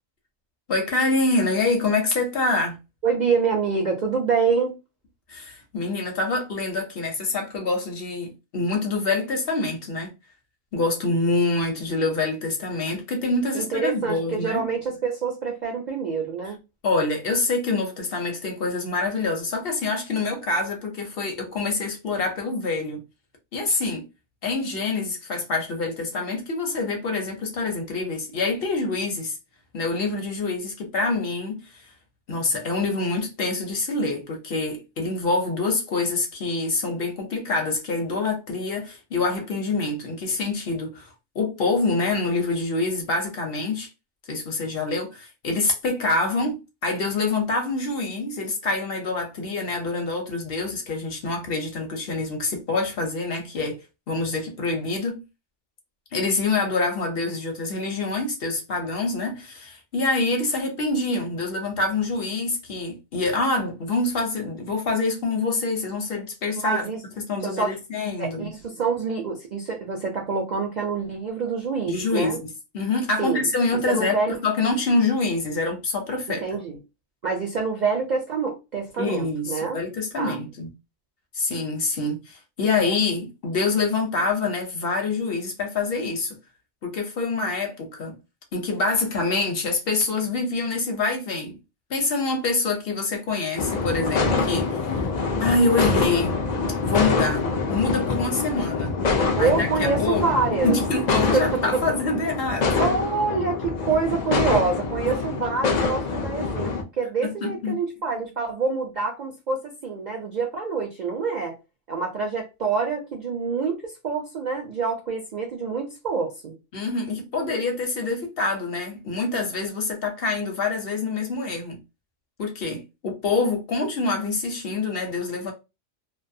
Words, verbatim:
Oi, Karina, e aí, como é que você tá? Oi, Bia, minha amiga, tudo bem? Menina, eu tava lendo aqui, né? Você sabe que eu gosto de muito do Velho Testamento, né? Gosto muito de ler o Velho Testamento, porque tem muitas histórias Interessante, boas, porque né? geralmente as pessoas preferem o primeiro, né? Olha, eu sei que o Novo Testamento tem coisas maravilhosas, só que assim, eu acho que no meu caso é porque foi, eu comecei a explorar pelo Velho. E assim, é em Gênesis, que faz parte do Velho Testamento, que você vê, por exemplo, histórias incríveis. E aí tem Juízes, né? O livro de Juízes, que pra mim nossa, é um livro muito tenso de se ler, porque ele envolve duas coisas que são bem complicadas, que é a idolatria e o arrependimento. Em que sentido? O povo, né, no livro de Juízes, basicamente, não sei se você já leu, eles pecavam, aí Deus levantava um juiz, eles caíam na idolatria, né, adorando a outros deuses, que a gente não acredita no cristianismo que se pode fazer, né, que é, vamos dizer que proibido. Eles iam e adoravam a deuses de outras religiões, deuses pagãos, né? E aí eles se arrependiam. Deus levantava um juiz que ia, ah, vamos fazer, vou fazer isso como vocês, vocês vão ser Mas dispersados, porque isso, vocês estão eu só, é, desobedecendo. isso são os livros, isso é- você está colocando que é no livro dos De juízes, né? juízes. Uhum. Sim, Aconteceu em isso é outras no épocas, Velho, só que não tinham juízes, eram só profetas. entendi. Mas isso é no Velho Testamento, Testamento, Isso, né? Velho Tá. Testamento. Sim, sim. E aí, Deus levantava, né, vários juízes para fazer isso, porque foi uma época em que basicamente as pessoas viviam nesse vai e vem. Pensa numa pessoa que você conhece, por exemplo, que, ah, eu errei, vou mudar. Muda por uma semana. Aí Eu daqui a conheço pouco, de várias. novo já tá fazendo errado. Olha que coisa curiosa. Conheço vários, posso te dar exemplo. Porque é desse jeito que a gente faz. A gente fala, vou mudar como se fosse assim, né? Do dia para a noite. Não é. É uma trajetória que de muito esforço, né? De autoconhecimento e de muito esforço. Uhum, e que poderia ter sido evitado, né? Muitas vezes você está caindo várias vezes no mesmo erro. Por quê? O povo continuava insistindo, né? Deus levantava.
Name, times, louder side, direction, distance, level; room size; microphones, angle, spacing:
voice 1, 0.7-2.8 5.3-10.1 10.7-14.7 16.8-23.0 23.5-24.0 24.4-29.4 29.7-31.8 32.3-43.9 44.3-53.8 54.1-55.2 56.1-66.9 67.3-68.5 71.9-72.4 72.7-74.2 74.4-76.4 79.0-80.7 81.3-86.3 86.8-88.2 88.5-91.6 91.9-94.7 95.4-96.4 96.8-99.0 99.4-99.7 100.0-102.7 107.2-107.8 116.7-121.8 122.4-125.5, left 3 dB, 55° left, 0.8 m, -26 dB
voice 2, 3.0-4.8 13.5-16.6 66.6-67.0 67.4-67.8 68.2-72.4 73.2-74.4 76.3-76.8 77.2-79.8 80.2-80.4 99.4-100.8 101.3-101.8 102.8-111.6 111.9-116.6, right 5 dB, 60° right, 0.4 m, -26 dB
sound 1, 93.6-106.8, left 4 dB, 75° left, 0.4 m, -25 dB
2.3 x 2.3 x 2.6 m
omnidirectional pair, 1.3 m